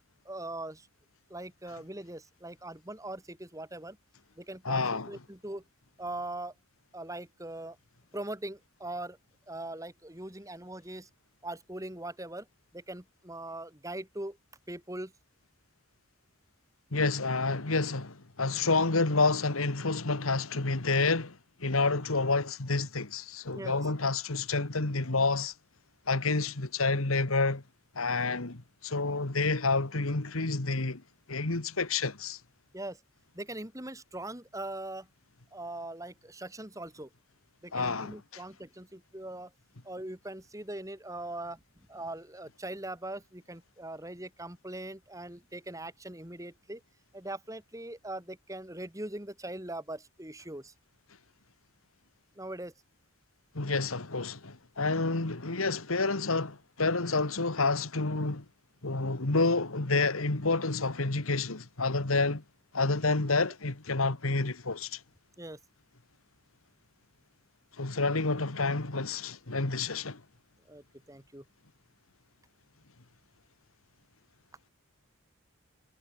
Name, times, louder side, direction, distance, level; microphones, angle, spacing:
voice 1, 0.2-0.9 1.3-4.0 4.4-5.6 6.0-6.5 6.9-7.8 8.1-9.2 9.5-11.1 11.4-12.5 12.7-14.4 14.7-15.1 23.5-23.9 32.7-33.0 33.3-35.1 35.5-37.1 37.6-39.5 39.8-46.8 47.1-50.7 52.4-52.7 65.4-65.6 70.7-71.4, right 1 dB, 15° right, 3.1 m, -41 dB
voice 2, 4.7-5.1 16.9-25.5 26.1-27.6 28.0-31.0 31.3-32.4 37.7-38.4 53.5-58.5 58.8-62.4 62.7-65.0 67.8-70.2, left 3 dB, 90° left, 1.9 m, -29 dB
head